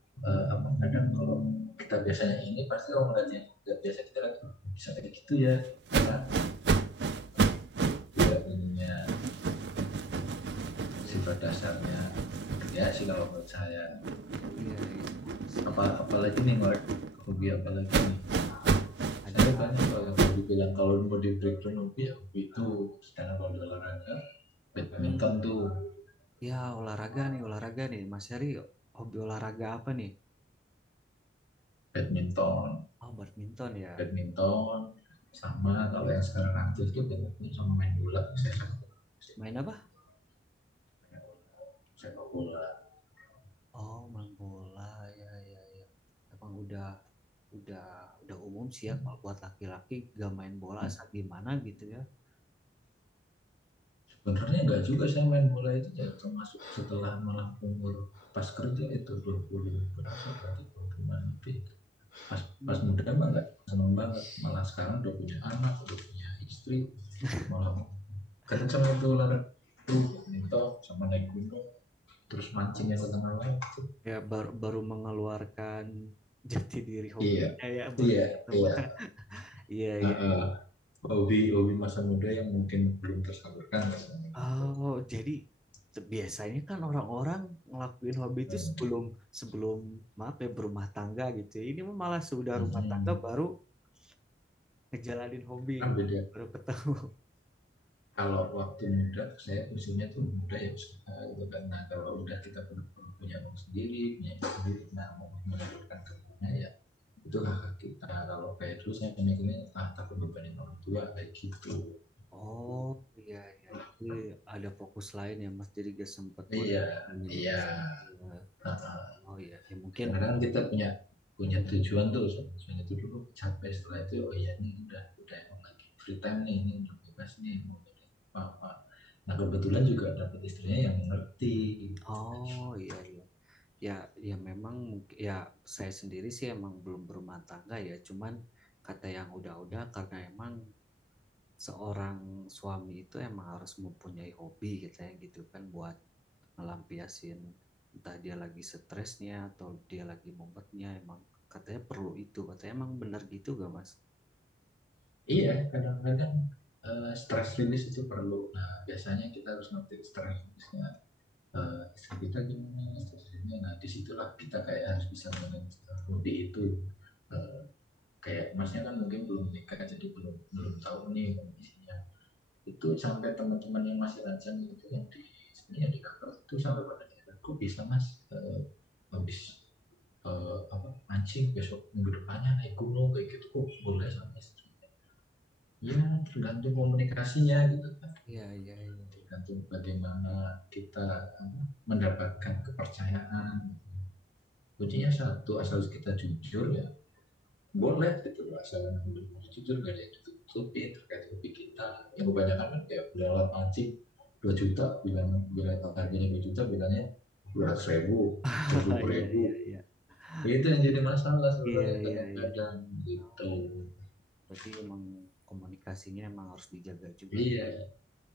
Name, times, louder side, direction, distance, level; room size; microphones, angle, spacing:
voice 1, 0.2-6.3 7.3-7.5 8.1-9.1 10.1-10.2 11.0-12.2 12.6-14.6 15.6-16.9 17.2-18.8 19.3-24.3 24.7-25.9 27.1-27.3 31.9-32.8 34.0-34.9 35.3-38.8 39.2-39.4 41.1-41.7 42.0-42.9 48.9-49.1 50.8-50.9 54.2-58.1 58.3-61.6 62.3-63.4 63.7-67.2 67.5-67.8 68.1-68.2 68.5-69.4 69.8-71.7 72.3-73.9 77.2-77.5 78.0-79.0 80.0-80.6 81.1-84.3 84.6-84.7 88.5-88.7 92.5-93.2 95.8-96.2 98.2-106.7 107.2-112.0 113.7-114.2 116.5-118.1 118.6-119.2 120.0-121.0 121.4-125.7 126.0-127.8 128.3-128.8 129.3-132.0 132.5-132.6 132.9-133.0 155.3-156.5 156.8-161.0 161.5-166.9 167.3-167.7 168.2-172.0 172.8-175.3 175.7-178.7 179.1-179.6 180.2-184.5 185.8-188.1 189.3-194.0 194.8-197.0 197.7-203.9 204.4-207.1 207.5-208.4 208.7-209.7 210.4-213.9 214.5-214.7 217.3-217.9, left 1 dB, 75° left, 1.3 m, -32 dB
sound 1, 5.9-8.5 8.8-13.6 14.0-17.3 17.9-20.5, right 4 dB, 65° right, 0.5 m, -31 dB
voice 2, 6.0-6.5 11.0-11.2 14.5-15.8 19.2-19.7 25.0-25.4 26.4-28.7 28.9-30.1 33.0-34.1 39.4-39.8 43.7-45.9 46.4-47.0 47.5-52.1 62.3-62.8 67.2-67.6 68.5-68.6 74.0-76.1 76.4-78.2 78.5-80.2 84.3-85.4 85.9-93.6 94.0-94.1 94.9-95.9 96.3-97.1 112.3-116.6 117.1-117.4 117.7-118.5 119.2-120.2 132.0-140.7 141.6-145.9 146.6-147.6 147.9-151.2 151.5-153.9 162.1-162.2 170.6-170.7 185.9-186.0 188.3-189.2 194.8-194.9 208.4-209.8 210.1-210.5 211.6-212.5 213.2-213.4 214.5-217.5, equal, 5° right, 0.5 m, -39 dB
Breathing, 56.0-56.3 56.6-57.1 58.1-58.4 59.1-59.2 59.7-60.7 61.2-61.3 62.1-62.5 63.2-63.5 64.1-64.6, left 3 dB, 45° left, 1.1 m, -50 dB
7.0 x 5.3 x 3.6 m
head